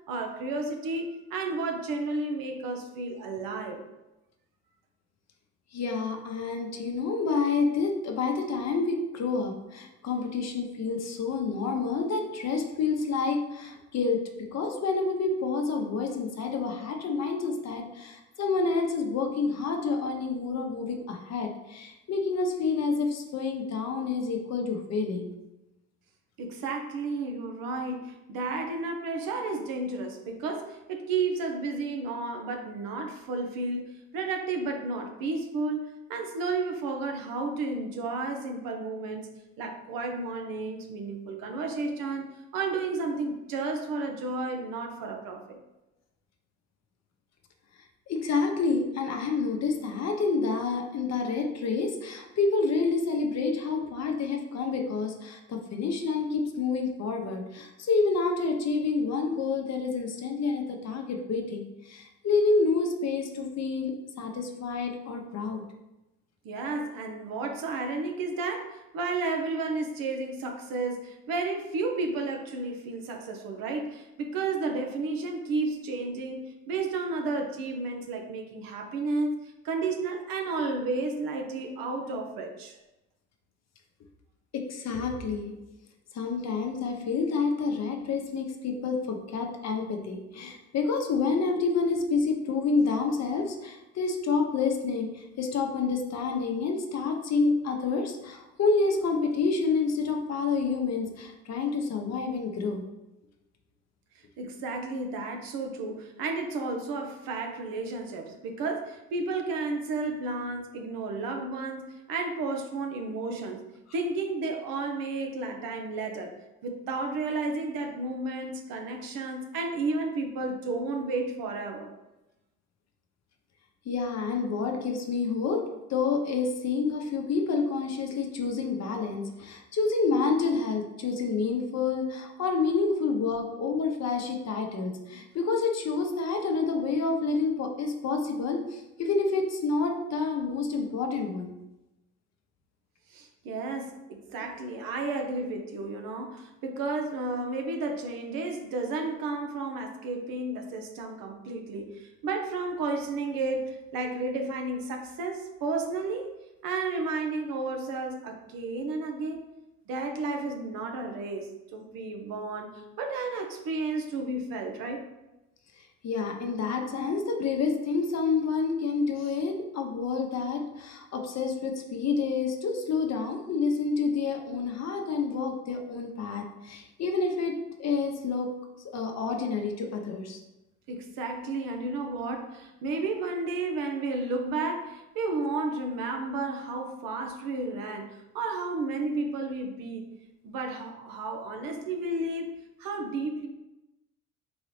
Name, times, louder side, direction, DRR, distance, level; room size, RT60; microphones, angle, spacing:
voice 1, 0.1-3.8 26.4-39.3 39.6-45.6 66.4-82.8 104.1-113.6 113.9-116.3 116.6-121.9 143.1-156.3 156.6-159.5 159.9-165.0 180.9-190.0 190.4-193.5, right 3 dB, 60° right, 4 dB, 0.9 m, -32 dB
voice 2, 5.7-14.2 14.5-25.3 48.1-65.6 84.5-85.5 86.1-102.8 123.9-125.6 125.9-141.5 166.0-177.5 177.8-178.5 178.9-180.4, left 4 dB, 40° left, 3 dB, 0.9 m, -28 dB
4.0 x 3.8 x 3.2 m, 0.96 s
hypercardioid pair, 60°, 39 cm